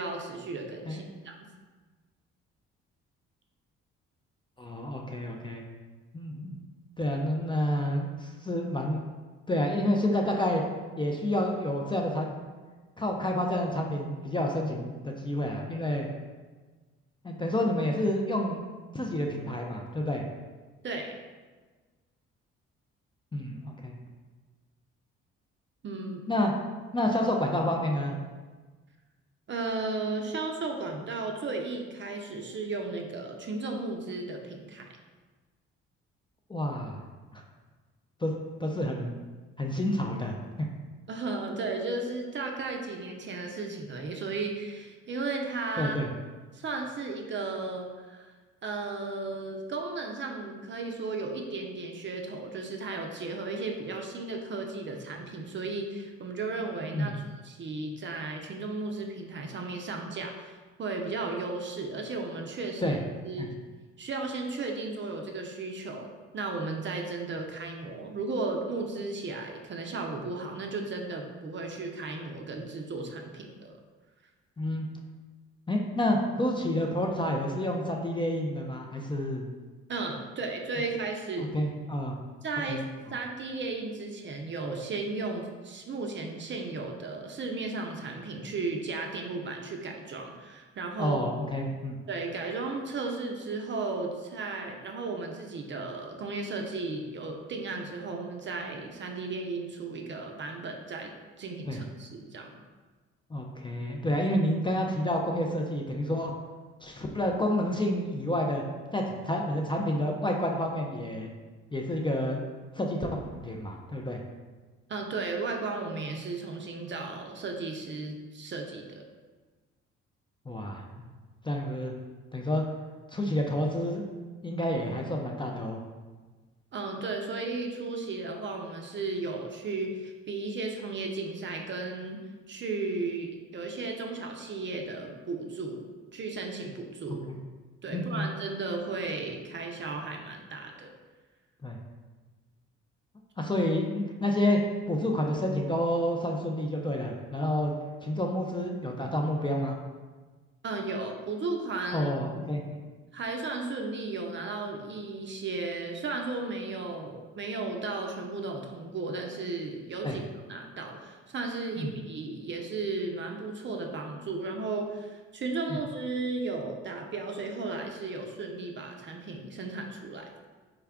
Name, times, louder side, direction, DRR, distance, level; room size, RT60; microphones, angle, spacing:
voice 1, 0.0-1.4 20.8-21.1 25.8-26.2 29.5-34.9 41.1-46.0 46.5-48.3 48.6-63.0 63.2-63.5 64.0-73.8 79.9-81.5 82.4-82.8 83.1-91.2 92.1-101.1 101.4-102.5 114.9-119.0 126.7-132.2 132.5-137.3 137.8-140.9 150.6-152.1 153.1-160.2 160.5-170.3, right 3 dB, 35° right, 2 dB, 0.5 m, -35 dB
voice 2, 0.8-1.2 4.6-5.6 6.1-6.6 7.0-9.0 9.5-10.6 11.0-12.4 13.0-16.1 17.2-18.6 18.9-20.2 23.3-24.0 26.3-26.5 26.9-28.2 36.5-37.0 37.3-37.4 38.2-39.1 39.6-40.7 45.8-46.1 56.9-57.2 62.8-63.0 63.4-63.5 74.6-74.9 75.7-79.5 81.4-82.2 82.7-82.8 91.0-92.0 101.6-101.8 103.3-106.3 106.8-108.6 108.9-111.3 111.7-112.4 112.7-114.2 120.5-121.0 121.4-121.9 122.3-122.6 123.1-124.1 124.4-125.8 137.3-137.4 137.9-138.3 141.6-141.8 143.4-144.6 144.9-147.7 148.0-149.8 151.9-152.8 160.0-160.2 161.8-161.9 165.7-165.8, left 1 dB, 15° left, 1 dB, 0.4 m, -29 dB
3.4 x 2.2 x 3.5 m, 1.3 s
hypercardioid pair, 50°, 31 cm